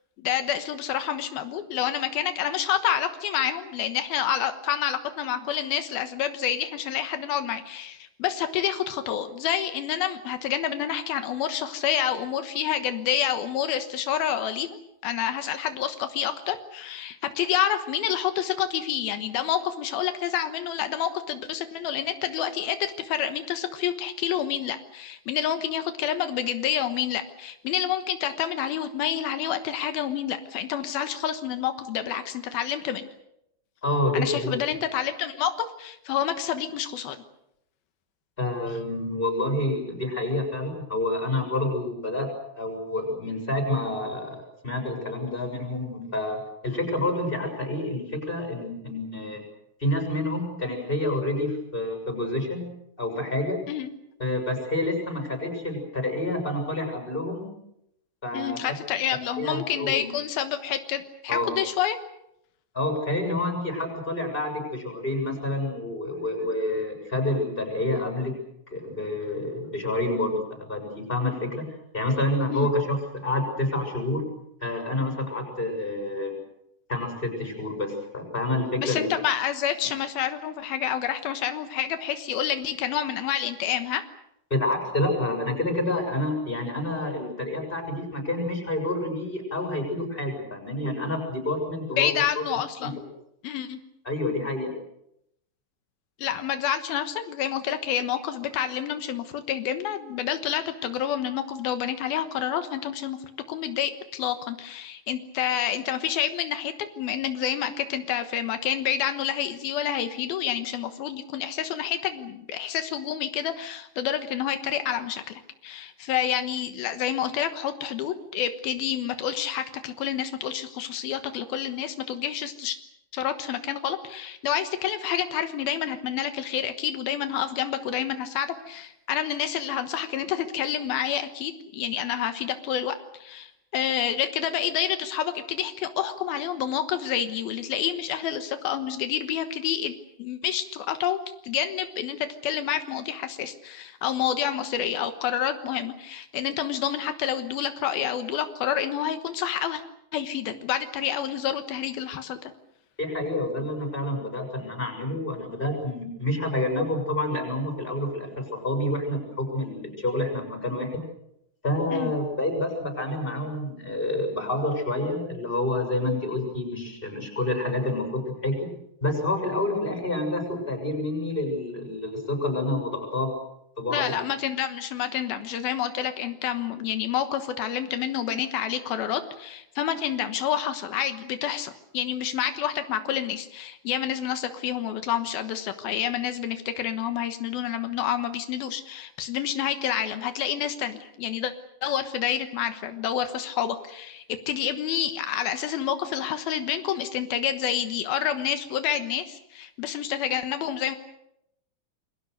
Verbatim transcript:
ده ده أسلوب بصراحة مش مقبول. لو أنا مكانك أنا مش هاقطع علاقتي معاهم، لإن إحنا لو قل قطعنا علاقتنا مع كل الناس لأسباب زي دي إحنا مش هنلاقي حد نقعد معاه. بس هابتدي آخد خطوات، زي إن أنا هاتجنب إن أنا أحكي عن أمور شخصية أو أمور فيها جدية أو أمور استشارة ليهم، أنا هاسأل حد واثقة فيه أكتر. هابتدي أعرف مين اللي أحط ثقتي فيه، يعني ده موقف مش هاقول لك تزعل منه، لأ ده موقف تتبسط منه، لإن أنت دلوقتي قادر تفرّق مين تثق فيه وتحكي له ومين لأ، مين اللي ممكن ياخد كلامك بجدية ومين لأ، مين اللي ممكن تعتمد عليه وتميّل عليه وقت الحاجة ومين لأ. فأنت ما تزعلش خالص من الموقف ده، بالعكس أنت اتعلمت منه. آه أنا شايفة بدال أنت اتعلمت من الموقف فهو مكسب ليك مش خسارة. آمم، والله دي حقيقة فعلًا، هو أنا برضه بدأت أو من ساعة ما سمعت الكلام ده منهم، فالفكرة برضه أنتِ عارفة إيه، الفكرة إن إن في ناس منهم كانت هي already في في position أو في حاجة، اهم. آآ، بس هي لسه ما خدتش الترقية، فأنا طالع قبلهم، إمم، خدت فخدت الترقية قبلهم، الترقية ممكن ده قبلهم. يكون سبب حتة حقد آه. شوية؟ آه، تخيّلي إن هو أنتِ حد طالع بعدِك بشهرين مثلًا و و وخد الترقية قبلِك ب بشهرين برضه، ف فأنتِ فاهمة الفكرة؟ يعني مثلًا هو إمم. كشخص قعد تسع شهور، آآ أنا مثلًا قعدت خمس، ست شهور بس، ف فاهمة الفكرة؟ بس أنت ما أذيتش مشاعرهم في حاجة أو جرحت مشاعرهم في حاجة بحيث يقول لك دي كنوع من أنواع الانتقام، ها؟ بالعكس لأ، ده أنا كده، كده أنا يعني أنا الترقية بتاعتي دي في مكان مش هيضر بيه أو هيفيده في حاجة، فاهماني؟ يعني أنا في department وهو بعيدة في عنه department تاني أصلًا. خالص. إمم. أيوه دي حقيقة. لأ، ما تزعّلش نَفْسك، زي ما قُلت لك هي المواقف بتعلّمنا مش المفروض تهدمنا، بدال طلعت بتجربة من الموقف ده وبنيت عليها قرارات، فأنت مش المفروض تكون متضايق إطلاقًا. أنت أنت ما فيش عيب من ناحيتك بما إنك زي ما أكدت أنت في مكان بعيد عنه لا هيأذيه ولا هيفيده، يعني مش المفروض يكون إحساسه ناحيتك إحساس هجومي كده لدرجة إن هو يتريق على مشاكلك. فيعني لأ، زي ما قُلت لك حُط حدود، ابتدي ما تقولش حاجتك لكل الناس، ما تقولش خصوصياتك لكل الناس، ما توجّهش استشارات في مكان غلط. لو عايز تتكلم في حاجة أنت عارف إني دايمًا هاتمنى لك الخير أكيد، ودايمًا هاقف جنبك ودايمًا هاساعدك، أنا من الناس اللي هانصحك إن أنت تتكلم معايا أكيد، يعني أنا هافيدك طول الوقت. آآ غير كده باقي دايرة أصحابك ابتدي احك احكم عليهم بمواقف زي دي، واللي تلاقيه مش أهل للثقة أو مش جدير بيها ابتدي اد مش تقاطعه، تتجنب إن أنت تتكلم معاه في مواضيع حساسة أو مواضيع مصيرية أو قرارات مهمة، لإن أنت مش ضامن حتى لو ادّوا لك رأي أو ادّوا لك قرار إن هو هيكون صح أو هيفيدك بعد التريقة والهزار والتهريج اللي حصل ده. دي حقيقة وده اللي أنا فعلًا بدأت إن أنا أعمله، وأنا بدأت م مش هاتجنبهم طبعًا لإن هم في الأول وفي الآخر صحابي وإحنا بحكم ال الشغل إحنا في مكان واحد، إمم. فبقيت بس باتعامل معاهم آآ بحذر شوية، اللي هو زي ما أنتِ قُلتِ مش مش كل الحاجات المفروض تتحكي، بس هو في الأول وفي الآخر يعني ده سوء تقدير مني لل للثقة اللي أنا وضعتها في لا، بعض. لأ، ما تندمش، ما تندمش، زي ما قُلت لك أنت م يعني موقف واتعلمت منه وبنيت عليه قرارات، فما تندمش، هو حصل عادي بتحصل، يعني مش معاك لوحدك مع كل الناس، ياما ناس بنثق فيهم وبيطلعوا مش قد الثقة، ياما ناس بنفتكر إن هُم هيسندونا لمّا بنقع وما بيسندوش، بس دي مش نهاية العالم، هتلاقي ناس تانية، يعني دوّر في دايرة معارفك، دوّر في صحابك، ابتدي ابني على أساس المواقف اللي حصلت بينكم استنتاجات زي دي، قرّب ناس وابعد ناس، بس مش تتجنبهم زي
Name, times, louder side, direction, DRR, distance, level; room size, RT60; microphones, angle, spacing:
voice 1, 0.2-33.1 34.1-37.2 53.7-53.9 58.3-62.0 72.5-72.7 78.8-84.0 91.9-93.0 93.4-93.8 96.2-103.2 103.5-115.2 115.6-122.8 123.1-149.8 150.1-152.5 161.9-162.1 173.9-191.5 191.8-201.0, left 10 dB, 90° left, 8 dB, 3.2 m, -28 dB
voice 2, 33.8-34.6 38.4-42.3 42.5-49.4 49.8-52.7 53.0-53.6 54.2-57.5 58.2-58.6 59.4-60.1 61.3-61.5 62.7-68.3 68.7-71.7 71.9-74.3 74.6-76.3 76.9-79.1 84.5-92.1 92.8-93.0 94.0-94.7 153.0-160.9 161.6-168.6 169.0-173.3 173.8-174.2, left 2 dB, 15° left, 3 dB, 6.7 m, -28 dB
28.5 x 22.5 x 6.7 m, 0.80 s
omnidirectional pair, 4.2 m